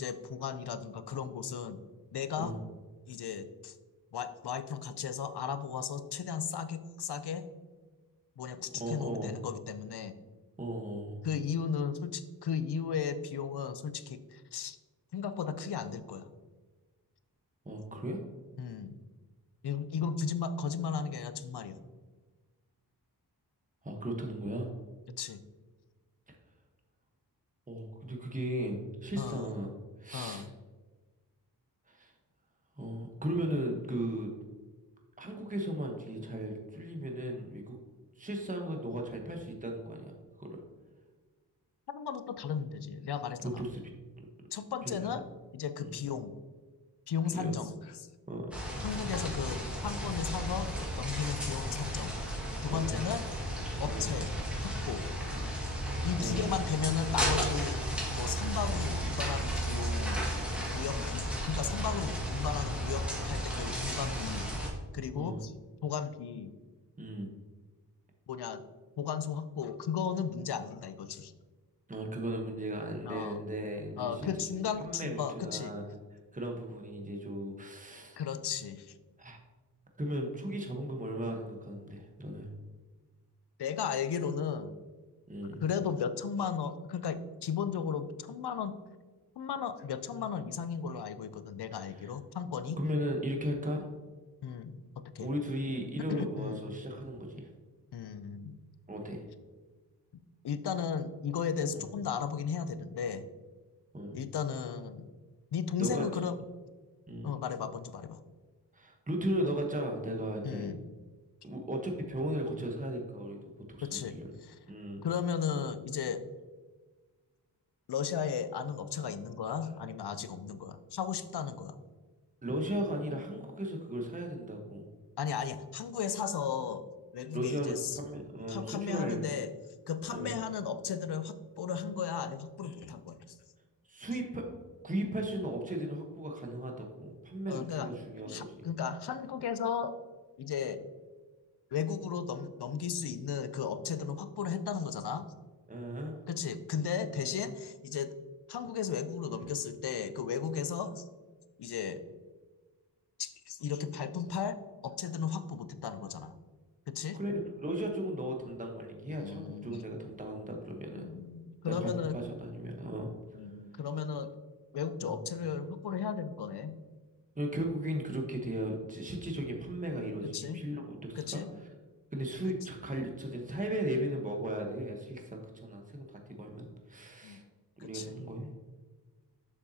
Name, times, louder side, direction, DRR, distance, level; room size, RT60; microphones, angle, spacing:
voice 1, 0.0-1.8 2.1-2.5 3.1-3.7 4.1-7.4 8.4-10.1 11.2-14.8 15.1-16.3 18.6-19.0 19.6-21.8 25.2-25.4 29.2-29.5 30.1-30.5 41.9-43.7 44.5-45.2 45.5-46.3 47.1-47.7 48.8-52.2 52.6-53.2 53.8-54.3 54.6-55.0 56.0-57.8 58.2-60.2 60.7-64.5 64.9-65.5 65.8-66.5 68.3-68.6 69.0-71.3 73.1-73.4 74.0-75.7 78.2-78.9 83.6-84.7 85.6-88.8 89.4-92.8 94.4-94.7 95.0-95.3 96.1-96.6 97.9-98.5 100.4-103.2 104.1-105.1 105.5-106.4 107.2-108.2 110.4-110.8 113.8-114.5 115.0-116.2 117.9-121.8 125.2-126.8 127.1-128.0 128.5-129.5 129.9-133.2 137.5-137.9 138.3-139.9 140.4-140.8 141.7-145.3 146.3-148.1 148.5-151.0 151.6-152.0 153.2-154.6 154.8-156.3 156.9-157.2 159.1-159.8 160.9-162.2 163.3-164.3 164.7-166.8 169.9-170.6 171.2-171.5 177.2-177.4 177.8-178.1, left 7 dB, 75° left, 12 dB, 0.6 m, -35 dB
voice 2, 8.7-9.3 10.6-11.2 17.6-18.2 23.8-24.7 26.3-26.4 27.7-29.7 30.0-30.5 31.9-32.1 32.8-34.3 35.2-37.8 38.2-40.1 40.4-40.6 43.4-43.8 44.8-45.1 45.8-46.0 47.3-47.5 48.3-48.5 52.7-53.0 53.9-54.2 56.1-56.5 65.1-65.4 67.0-67.3 71.9-75.8 76.3-78.2 79.2-79.4 80.0-82.5 85.3-85.6 91.7-92.1 92.8-93.8 95.2-97.5 98.9-99.2 101.7-101.8 103.9-104.2 105.8-106.1 107.1-107.3 108.7-110.7 111.4-113.4 113.7-114.3 114.7-115.0 122.4-124.8 127.3-129.4 130.1-130.3 133.9-134.4 134.8-138.7 145.7-146.2 147.2-147.3 157.1-161.0 161.6-163.4 165.0-165.2 167.3-171.4 172.1-177.4 177.8-178.6, right 1 dB, 20° right, 2 dB, 1.1 m, -36 dB
sound 1, 48.5-64.7, equal, 5° right, 1.9 m, -34 dB
7.0 x 6.8 x 2.8 m, 1.3 s
wide cardioid pair, 100°, 40 cm